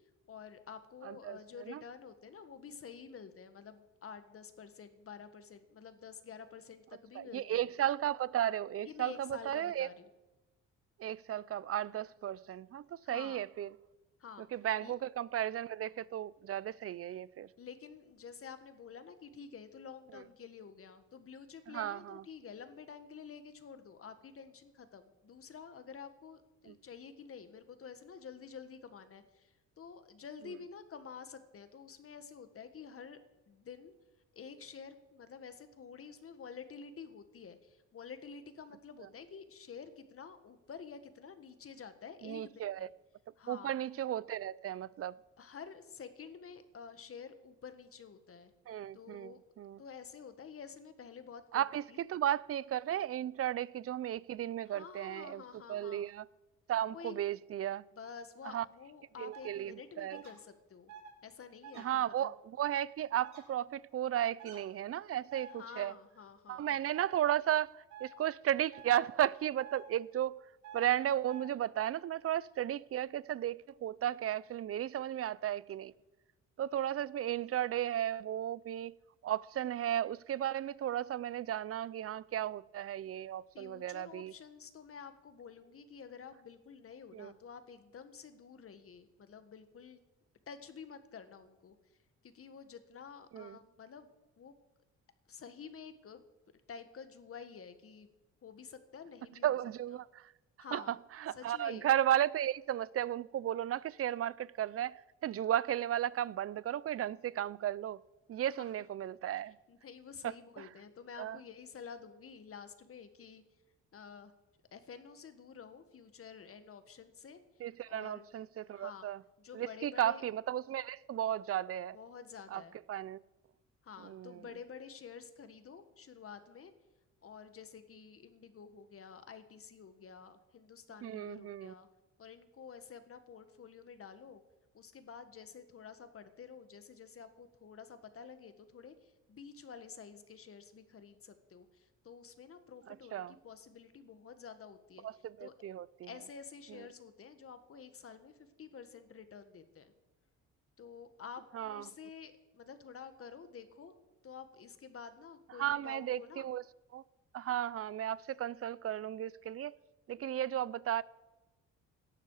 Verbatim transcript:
और आपको अ, अदर्स जो है ना। रिटर्न होते हैं ना वो भी सही मिलते हैं, मतलब आठ दस परसेंट, बारह परसेंट, मतलब दस ग्यारह परसेंट तक भी अच्छा, ये मिलते एक हैं। साल का आप बता रहे हो, एक ये मैं साल एक का साल बता का रहे हो, बता रही एक हूँ। एक साल का आठ दस परसेंट, हाँ तो सही है हाँ फिर। हाँ। क्योंकि बैंकों के कंपैरिजन में देखे तो ज्यादा सही है ये फिर। लेकिन जैसे आपने बोला ना कि ठीक है ये तो लॉन्ग टर्म हम्म। के लिए हो गया, तो ब्लू चिप लेना हाँ है तो हाँ। ठीक है, लंबे टाइम के लिए लेके छोड़ दो, आपकी टेंशन खत्म। दूसरा, अगर आपको हम्म। चाहिए कि नहीं मेरे को तो ऐसे ना जल्दी जल्दी कमाना है, तो जल्दी हम्म। भी ना कमा सकते हैं। तो उसमें ऐसे होता है कि हर दिन एक शेयर, मतलब ऐसे थोड़ी उसमें वॉलेटिलिटी होती है। वॉलेटिलिटी का मतलब अच्छा, होता है कि शेयर कितना ऊपर या कितना नीचे जाता है एक नीचे दिन आए, में। मतलब ऊपर हाँ, नीचे होते रहते हैं मतलब। हर सेकंड में अ, शेयर ऊपर नीचे होता है। हम्म हम्म तो हम्म। तो ऐसे होता है, ये ऐसे मैं पहले बहुत आप करती इसकी थी। तो बात नहीं कर रहे इंट्राडे की, जो हम एक ही दिन में हाँ करते हाँ हैं, हाँ हाँ सुबह हाँ। लिया शाम वो को एक, बेच दिया। बस वो हाँ, एक वो ही दिन आप के एक लिए मिनट में होता है भी कर वो। सकते हो। ऐसा नहीं है कि हाँ, वो मतलब। वो है कि आपको प्रॉफिट हो रहा है कि नहीं, है ना, ऐसे ही कुछ है। हाँ हाँ हाँ हाँ, हाँ। मैंने ना थोड़ा सा इसको स्टडी किया था कि मतलब एक जो ब्रांड है वो मुझे बताया ना, तो मैंने थोड़ा स्टडी किया कि अच्छा देखे होता क्या है, एक्चुअली मेरी समझ में आता है कि नहीं। तो थोड़ा सा इसमें इंट्राडे है, वो भी ऑप्शन है, उसके बारे में थोड़ा सा मैंने जाना कि हाँ क्या होता है ये ऑप्शन वगैरह फ्यूचर भी। ऑप्शंस तो मैं आपको बोलूंगी कि अगर आप बिल्कुल नए हो ना, हम्म। तो आप एकदम से दूर रहिए, मतलब बिल्कुल टच भी मत करना उनको। क्योंकि वो जितना हम्म। अ, मतलब वो सही में एक टाइप का जुआ ही है, कि हो भी सकता है नहीं भी अच्छा, हो वो सकता। जुआ। हाँ सच हाँ, में। घर वाले तो यही समझते हैं, अब उनको बोलो ना कि शेयर मार्केट कर रहे हैं तो जुआ खेलने वाला काम बंद करो, कोई ढंग से काम कर लो, ये सुनने को मिलता है। नहीं वो सही बोलते हैं, तो मैं आपको हाँ, यही सलाह दूंगी लास्ट में कि एफ एन ओ से दूर रहो, फ्यूचर एंड ऑप्शन से। फ्यूचर एंड और ऑप्शन से थोड़ा हाँ, सा जो बड़े रिस्की, बड़े, काफी मतलब उसमें रिस्क बहुत ज्यादा है बहुत ज़्यादा है। आपके फाइनेंस। हाँ, तो हम्म। बड़े बड़े शेयर्स खरीदो शुरुआत में। और जैसे कि इंडिगो हो गया, आई टी सी हो गया, हिंदुस्तान हम्म। लीवर हो गया, हम्म। और इनको ऐसे अपना पोर्टफोलियो में डालो। उसके बाद जैसे थोड़ा सा पढ़ते रहो, जैसे जैसे आपको थोड़ा सा पता लगे तो थोड़े बीच वाले साइज के शेयर्स भी खरीद सकते हो। तो उसमें ना प्रॉफिट अच्छा, होने की पॉसिबिलिटी बहुत ज़्यादा होती है। तो पॉसिबिलिटी होती है। ऐसे ऐसे हम्म। शेयर्स होते हैं जो आपको एक साल में फिफ्टी परसेंट रिटर्न देते हैं। तो आप मेरे हाँ से मतलब थोड़ा करो देखो, तो आप इसके बाद ना कोई हाँ, भी मैं डाउट हो देखती ना। हूँ इसको। हाँ हाँ, मैं आपसे कंसल्ट कर लूंगी इसके लिए। लेकिन ये जो आप बता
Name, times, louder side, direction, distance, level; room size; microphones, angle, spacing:
voice 1, 0.3-7.7 8.8-10.1 13.0-13.4 14.2-14.4 14.8-14.9 17.6-33.2 33.5-33.9 34.3-42.9 43.4-43.8 45.4-48.5 48.9-49.4 49.8-51.6 51.9-52.0 54.6-56.1 56.9-57.1 58.0-60.9 61.2-62.3 65.5-66.9 83.5-90.0 90.5-91.8 92.2-94.1 94.4-94.5 95.3-96.2 96.7-98.1 98.4-99.6 100.6-101.0 101.3-101.9 108.4-108.7 109.7-113.4 113.9-114.3 114.7-117.4 117.9-118.2 118.7-119.1 119.4-120.2 121.9-122.7 123.8-126.7 127.2-131.9 132.2-134.4 134.7-145.1 145.4-145.5 146.1-149.9 150.8-153.9 154.2-156.5, left 6 dB, 50° left, 1.7 m, -50 dB
voice 2, 1.0-1.8 7.1-9.9 11.0-13.7 14.5-17.5 21.7-22.2 26.7-26.8 42.2-42.9 43.5-45.2 48.7-49.8 51.5-55.4 55.7-56.2 56.7-57.8 58.5-58.7 59.2-60.2 61.7-65.9 66.5-70.4 70.7-75.9 76.6-78.9 79.2-84.3 87.1-87.3 93.3-93.6 99.4-100.3 100.7-105.0 105.2-108.0 108.3-109.6 110.2-110.7 111.2-111.4 117.6-119.2 119.5-122.0 122.5-122.6 122.9-123.2 124.0-124.4 131.0-131.7 142.9-143.3 145.0-146.1 146.7-146.9 151.5-151.8 155.6-156.6 156.9-157.0 157.3-159.7 160.1-161.0, right 11 dB, 50° right, 0.5 m, -34 dB
sound 1, 59.3-59.5 60.1-60.3 60.9-61.1 61.6-61.8 63.2-63.4 64.4-64.6 65.3-65.5 66.9-67.1 67.9-68.1 68.7-68.9 69.6-69.8 70.6-70.8 71.3-71.4, right 7 dB, 75° right, 5.3 m, -49 dB
17.5 x 11.5 x 4.9 m
cardioid pair, 90°, 30 cm